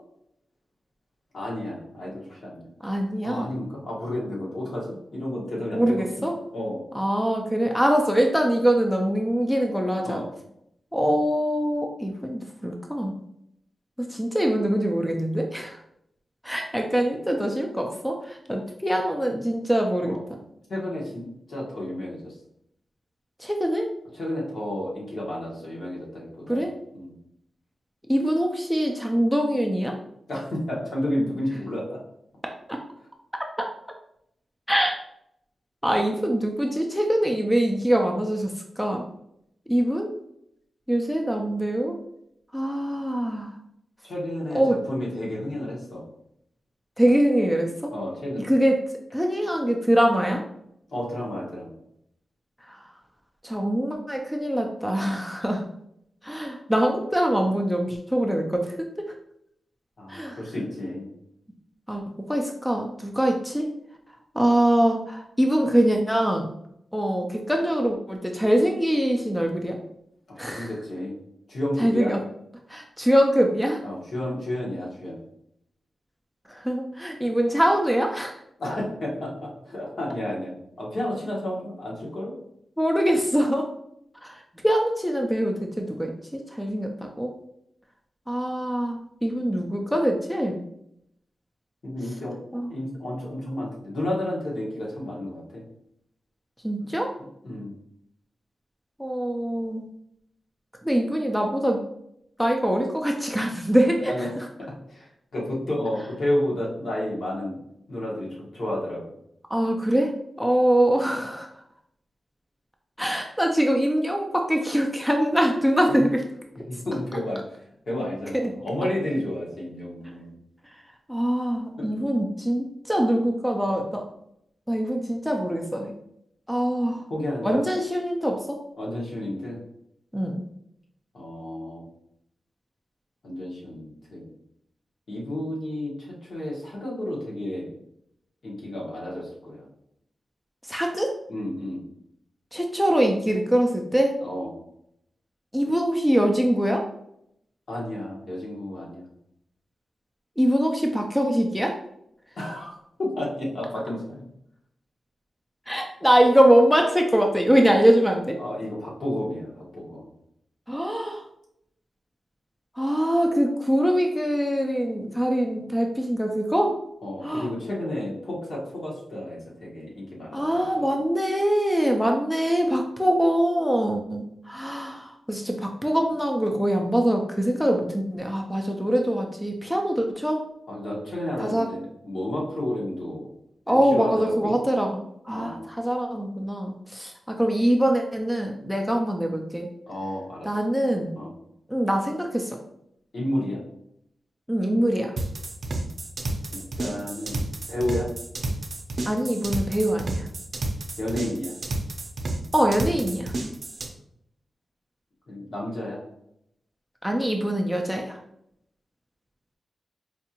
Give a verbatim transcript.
아니야. 아이돌 출신 아니야. 아, 아니야? 아닌가? 아, 모르겠는데 그거 어떡하지? 이런 건 대답이 안 돼. 모르겠어? 어. 아, 그래? 알았어. 일단 이거는 넘기는 걸로 하자. 어. 어, 이분 누굴까? 나 진짜 이분 누군지 모르겠는데? 약간 힌트 더 쉴 거 없어? 나 피아노는 진짜 모르겠다. 최근에 진짜 더 유명해졌어. 최근에? 최근에 더 인기가 많았어. 유명해졌다기보다. 그래? 음. 이분 혹시 장동윤이야? 아니야. 장동윤 누군지 몰라. 아, 이분 누구지? 최근에 왜 인기가 많아지셨을까? 이분? 요새 남배우? 아, 최근에 어, 작품이 되게 흥행을 했어. 되게 흥행을 했어? 어, 최근에. 그게 흥행한 게 드라마야? 어, 드라마야, 드라마. 정말 큰일 났다. 나 한국 드라마 안 본 지 엄청 오래됐거든. 아, 볼 수 있지. 아, 뭐가 있을까? 누가 있지? 아, 이분 그냥 어 객관적으로 볼 때 잘생기신 얼굴이야? 아, 잘생겼지. 주연급이야. 잘생겨. 주연급이야? 어, 주연, 주연이야, 주연. 이분 차은우야? 아니야, 아니야, 아니야. 아, 피아노 치는 사람 안 칠걸? 모르겠어. 피아노 치는 배우 대체 누가 있지? 잘생겼다고? 아, 이분 누굴까 대체? 이분 인기 엄- 아, 인- 엄청, 엄청 많던데. 누나들한테도 인기가 참 많은 것 같아. 진짜? 음. 어, 근데 이분이 나보다 나이가 어릴 것 같지가 않은데? 아니, 그 보통 어, 그 배우보다 나이 많은 누나들이 조, 좋아하더라고. 아, 그래? 어, 나 지금 임영웅밖에 기억이 안 나. 누나들. 이분 배우 아니- 배우 아니잖아. 그니까. 어머니들이 좋아하지, 임영웅은. 아, 이분 진짜 누굴까? 나, 나, 나 이분 진짜 모르겠어. 아, 포기하는 거야? 완전 쉬운 힌트 없어? 완전 쉬운 힌트? 응. 어, 완전 쉬운 힌트. 이분이 최초의 사극으로 되게 인기가 많아졌을 거야. 사극? 응, 응. 최초로 인기를 끌었을 때? 어, 이분 혹시 여진구야? 아니야. 여진구 아니야. 이분 혹시 박형식이야? 아니야, 박경수 아니야. 나 이거 못 맞힐 것 같아. 이거 그냥 알려주면 안 돼? 아, 이거 박보검이야, 박보검. 아, 그 구름이 그린 가린 달빛인가 그거? 어, 그리고 최근에 폭삭 소가수다에서 되게 인기 아, 많았잖아. 맞네. 맞네. 박보검. 아, 진짜 박보검 나온 걸 거의 안 봐서 그 생각을 못 했는데. 아, 맞아. 노래도 하지. 피아노도 쳐? 아, 나 최근에 다 잘, 알았는데 뭐 음악 프로그램도 어우, 엠시로 맞아. 그거 하더라고. 하더라. 아, 어, 다 잘하는구나. 아, 그럼 이번에는 내가 한번 내볼게. 어, 알았어. 나는, 어, 응, 나 생각했어. 인물이야? 응, 인물이야. 일단은 배우야? 아니, 이분은 배우 아니야. 연예인이야? 어, 연예인이야. 그 남자야? 아니, 이분은 여자야.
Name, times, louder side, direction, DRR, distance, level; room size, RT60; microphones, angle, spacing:
voice 1, 1.3-2.7 3.2-6.0 6.5-6.8 10.0-10.3 20.0-20.4 20.7-22.4 24.1-26.6 26.9-27.1 30.3-32.0 44.0-46.0 47.9-48.5 50.9-51.7 60.0-61.1 70.3-71.1 71.5-72.1 73.8-75.2 78.6-82.3 91.8-92.4 92.7-95.6 97.2-97.7 104.0-104.3 104.6-109.0 115.9-116.0 116.7-117.6 117.9-120.4 121.8-121.9 127.1-127.6 128.8-129.6 131.1-131.8 133.2-134.3 135.1-137.7 138.4-139.7 141.3-141.8 144.2-144.6 147.7-149.1 152.4-154.3 158.4-160.1 167.0-170.9 180.7-183.3 183.7-184.6 185.3-185.7 189.9-190.6 191.1-191.3 193.1-193.6 196.5-197.4 197.7-198.1 201.0-201.5 205.3-206.0, left 1 dB, 65° left, -4 dB, 1.3 m, -31 dB
voice 2, 2.8-3.5 5.7-6.3 6.9-10.2 10.9-13.2 14.0-15.8 16.4-20.4 23.4-23.9 26.5-26.7 28.1-30.0 32.7-32.8 34.7-35.0 35.8-39.0 39.7-40.1 40.9-42.0 42.5-43.5 44.5-44.8 47.0-47.9 48.4-48.8 49.1-50.4 52.6-52.8 53.4-55.6 56.2-58.8 60.1-60.4 61.9-63.7 64.3-66.5 66.9-69.8 70.4-70.7 71.8-72.2 72.7-73.8 76.5-78.4 82.8-83.7 84.2-87.3 88.3-90.6 92.5-92.7 96.6-97.2 99.0-99.8 100.8-101.8 102.4-104.3 109.5-110.1 110.4-111.5 113.0-116.2 118.3-118.5 121.1-124.1 124.7-125.9 126.5-127.0 127.4-128.6 130.1-130.4 140.7-141.1 142.5-144.2 145.5-146.8 150.4-151.8 155.7-158.4 160.7-161.2 162.8-166.8 167.2-167.5 170.3-180.4 181.4-181.7 183.7-189.7 190.4-191.1 191.7-192.6 194.5-195.1 199.1-200.3 202.5-203.3 207.0-208.2, equal, ahead, 2 dB, 0.4 m, -23 dB
sound 1, 195.2-203.9, right 2 dB, 60° right, 0.5 m, -31 dB
4.5 x 2.5 x 2.9 m, 0.76 s
wide cardioid pair, 115°, 0 cm